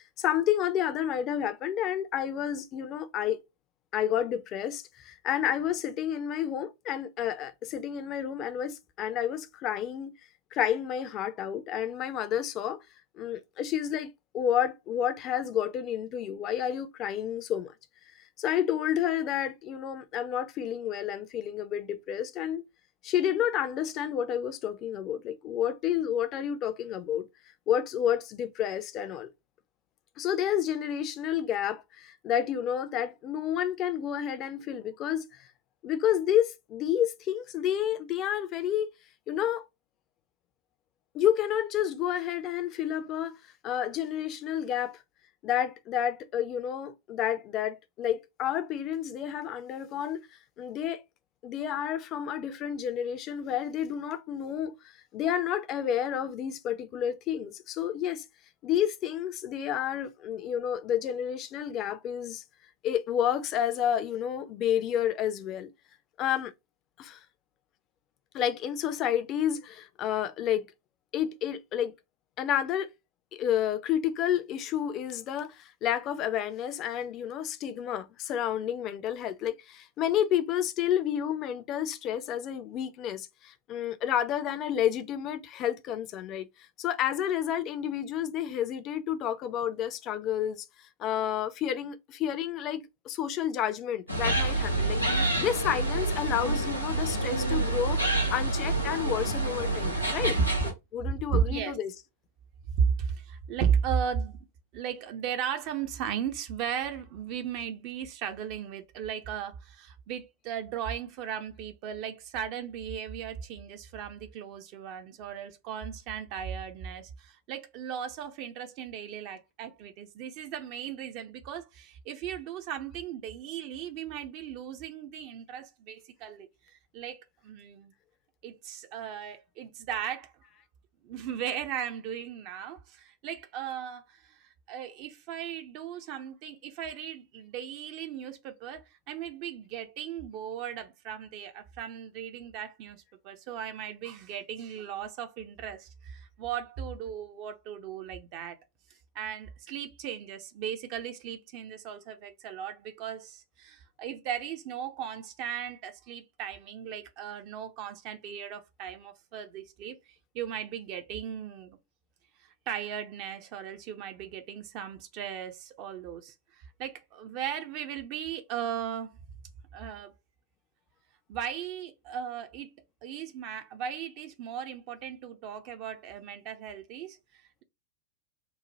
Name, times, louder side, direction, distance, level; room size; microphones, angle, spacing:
voice 1, 0.2-3.4 3.9-10.1 10.5-12.8 13.2-17.7 18.4-22.6 23.0-27.3 27.7-29.3 30.2-35.5 35.8-38.9 39.3-39.7 41.1-43.4 43.6-45.0 45.4-50.2 50.6-51.0 51.4-54.7 55.1-58.2 58.6-62.4 62.8-65.7 66.2-66.5 67.0-67.2 68.3-70.7 71.1-71.9 72.4-72.9 73.4-86.5 86.8-98.0 98.3-100.4 100.9-101.9, left 10 dB, 35° left, 0.4 m, -30 dB
sound 1, 94.1-100.7, right 2 dB, 90° right, 0.8 m, -28 dB
voice 2, 100.4-100.7 101.3-101.8 102.8-104.4 104.7-127.9 128.4-130.3 131.0-148.6 149.1-160.0 160.3-161.8 162.4-169.2 169.7-170.1 171.3-172.7 173.0-177.6, right 8 dB, 45° right, 0.5 m, -36 dB
3.1 x 2.1 x 3.9 m
figure-of-eight pair, 90°, 0 cm